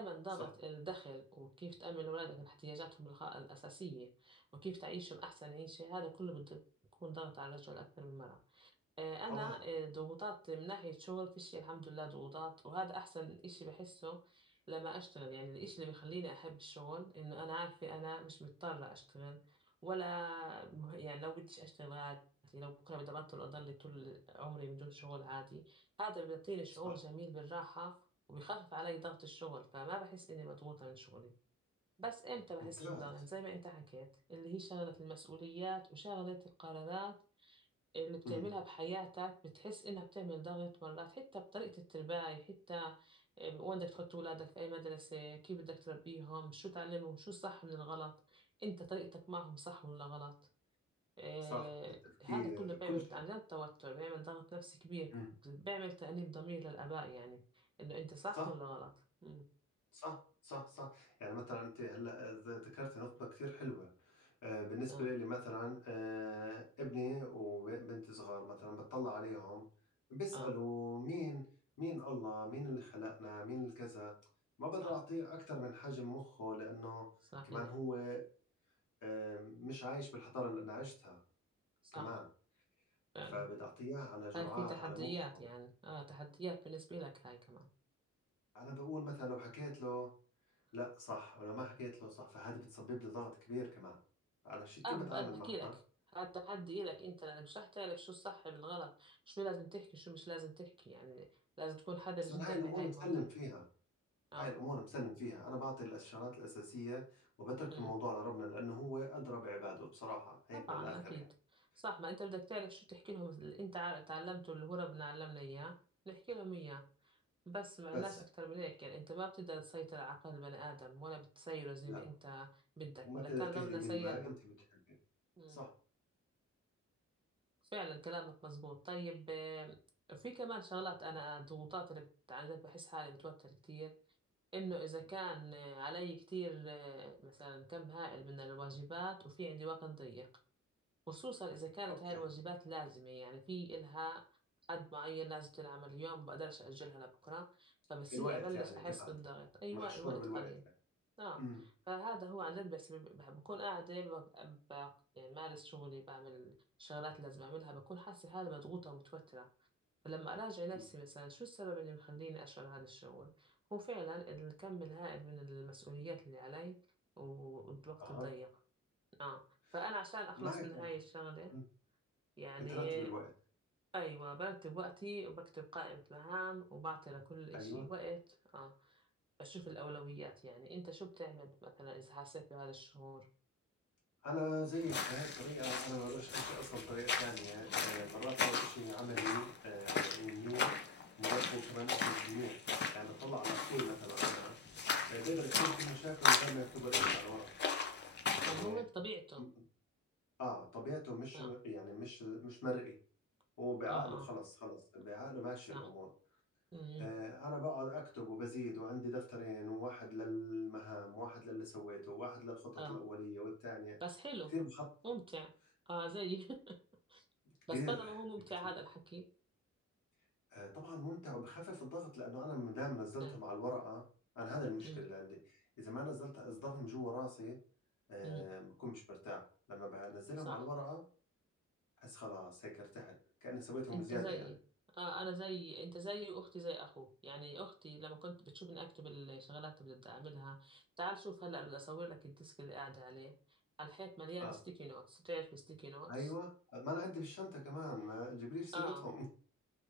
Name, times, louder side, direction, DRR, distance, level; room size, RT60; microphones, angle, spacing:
voice 1, 0.0-6.6 7.0-8.7 9.0-27.9 28.3-31.3 32.0-37.2 37.4-37.6 37.9-50.3 51.2-55.1 55.4-58.9 59.2-59.4 64.9-65.1 70.3-70.5 77.3-77.7 81.9-82.2 83.1-83.5 84.3-87.7 89.0-89.1 94.8-95.7 96.1-101.3 101.6-103.3 104.3-104.5 107.7-107.9 110.5-111.2 111.6-115.8 116.1-117.1 117.5-124.3 125.4-125.6 127.7-129.7 130.1-133.9 134.5-140.3 141.1-144.2 144.7-150.6 151.2-151.4 151.9-156.5 156.8-159.5 160.0-166.8 167.2-168.5 169.2-169.4 169.7-171.5 172.4-173.1 173.9-178.2 178.5-179.0 179.4-183.3 198.4-199.4 201.3-201.5 203.9-204.3 205.7-205.9 206.7-207.1 212.8-213.0 214.0-214.5 215.0-215.5 215.9-216.8 217.1-217.2 217.7-219.2 223.2-223.4 224.8-225.1 228.2-228.5 230.5-230.7 233.9-234.5 235.0-243.3 243.8-246.3 248.7-249.1, right 2 dB, 20° right, 3 dB, 0.5 m, -46 dB
voice 2, 32.6-33.1 38.2-38.5 51.5-51.7 52.3-53.0 55.1-55.3 58.4-58.5 59.9-60.2 60.4-69.6 70.1-71.5 71.8-74.2 74.6-77.1 77.4-78.2 79.0-81.2 81.9-82.2 83.3-85.1 88.5-90.1 90.7-94.0 94.4-95.7 102.3-103.7 104.4-111.3 117.9-118.2 121.9-122.0 123.0-125.0 125.5-125.7 141.9-142.2 148.1-149.1 149.7-150.5 151.4-151.6 160.7-160.8 168.0-168.3 170.4-170.9 171.5-171.6 172.7-173.3 177.5-177.8 184.2-190.7 191.2-192.6 192.9-194.6 195.1-197.6 198.4-198.8 199.4-199.5 200.4-202.9 203.6-206.1 206.9-214.0 214.5-214.9 217.7-218.0 220.5-224.0 224.3-227.6 228.1-231.0 232.0-233.2 233.4-234.5 244.4-244.6 246.1-249.2, left 1 dB, 90° left, -1 dB, 1.5 m, -44 dB
sound 1, 184.8-198.7, left 5 dB, 40° left, 0.4 m, -38 dB
3.2 x 2.4 x 3.2 m, 0.40 s
wide cardioid pair, 145°, 30 cm